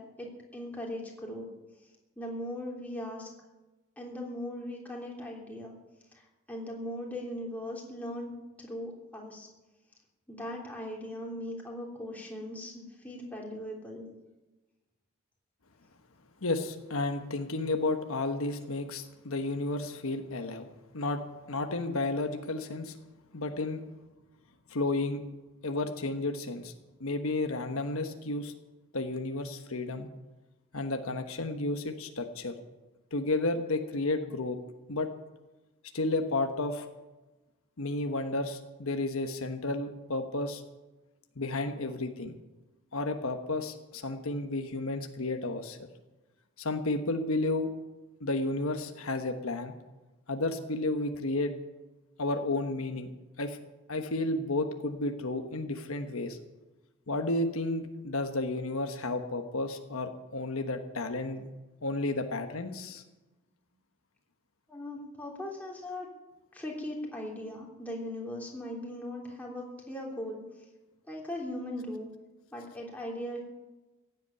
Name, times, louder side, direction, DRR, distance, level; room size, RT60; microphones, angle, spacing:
voice 1, 0.0-1.5 2.2-3.3 4.0-5.7 6.1-8.3 8.6-9.5 10.3-14.1 64.7-66.1 66.5-70.4 71.1-72.1 72.5-73.4, left 1 dB, 5° left, -2 dB, 3.2 m, -39 dB
voice 2, 16.4-20.7 20.9-21.2 21.5-23.0 23.3-23.8 24.7-25.2 25.6-26.7 27.0-28.5 28.9-30.1 30.7-32.5 33.1-34.6 34.9-35.1 35.9-36.9 37.8-40.6 41.4-42.4 42.9-45.9 46.6-47.7 48.2-49.7 50.3-51.5 52.2-53.1 53.4-53.6 53.9-56.4 57.1-61.4 61.8-63.0, left 2 dB, 80° left, 6 dB, 1.2 m, -32 dB
16.0 x 8.3 x 9.6 m, 1.1 s
head